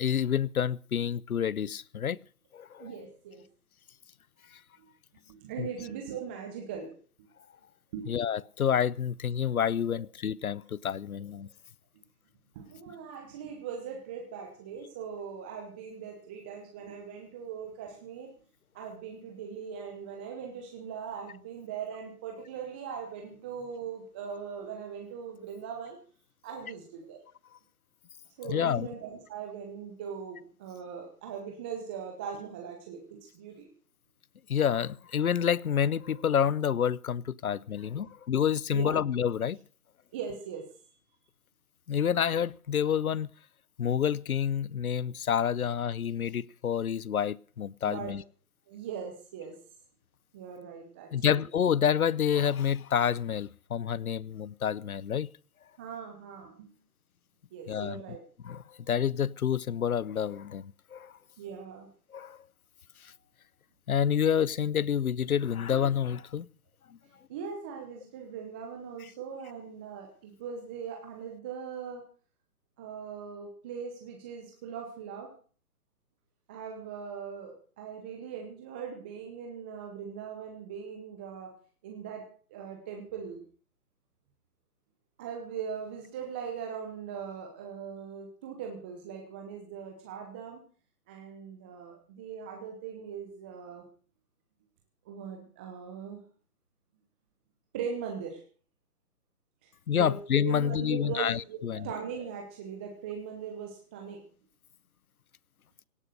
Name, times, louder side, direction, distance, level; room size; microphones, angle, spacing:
voice 1, 0.0-2.2 2.5-2.9 5.6-5.7 8.1-11.5 28.4-28.9 34.5-39.6 41.9-43.3 43.8-48.2 51.1-55.3 57.7-58.0 58.4-61.1 62.1-62.4 63.9-66.5 99.9-101.9, left 8 dB, 65° left, 0.7 m, -28 dB
voice 2, 2.8-3.4 4.8-4.9 5.1-6.9 7.2-7.3 7.9-8.2 9.9-10.0 11.9-12.0 12.5-18.3 18.7-26.0 26.4-27.2 28.4-33.7 37.8-37.9 38.7-39.0 40.1-40.9 47.8-48.2 48.7-49.6 50.3-51.4 55.8-56.7 57.5-58.2 61.4-61.9 67.3-72.0 72.8-75.3 76.5-81.5 81.8-83.4 85.2-90.6 91.1-93.8 95.1-96.2 97.7-98.4 99.6-100.2 100.4-104.2, right 7 dB, 5° right, 0.7 m, -40 dB
17.5 x 9.8 x 6.5 m
figure-of-eight pair, 145°, 47 cm